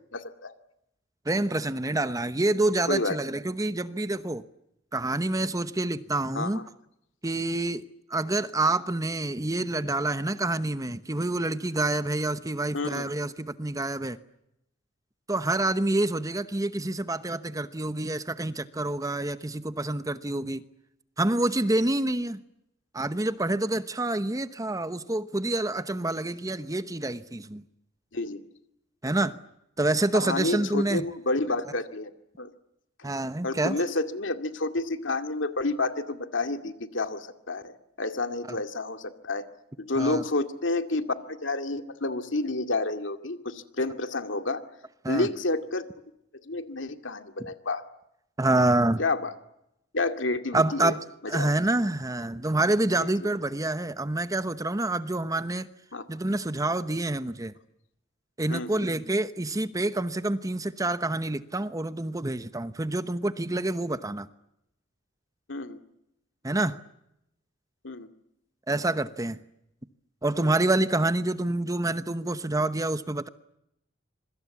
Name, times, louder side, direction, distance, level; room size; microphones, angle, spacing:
voice 1, 0.1-0.5 2.9-3.2 6.3-6.6 12.7-13.1 28.1-28.4 30.1-32.1 32.4-32.5 33.0-33.1 33.4-39.5 39.8-44.6 45.1-45.8 46.4-47.8 48.6-48.7 49.0-49.3 49.9-50.9 51.3-51.5 53.0-53.1 55.9-56.1 58.5-58.8 65.5-65.8 67.8-68.1 70.4-70.5, left 2 dB, 75° left, 2.3 m, -29 dB
voice 2, 1.3-4.4 4.9-6.6 7.2-7.8 8.1-14.2 15.3-20.6 21.2-22.4 22.9-27.6 29.0-29.3 29.8-31.0 33.0-33.8 38.5-38.6 40.0-40.2 45.0-45.3 48.4-49.0 50.5-51.0 51.3-55.7 56.1-57.5 58.4-64.3 66.4-66.8 68.7-69.4 70.2-73.3, right 2 dB, 20° right, 0.9 m, -27 dB
26.0 x 24.5 x 8.3 m
head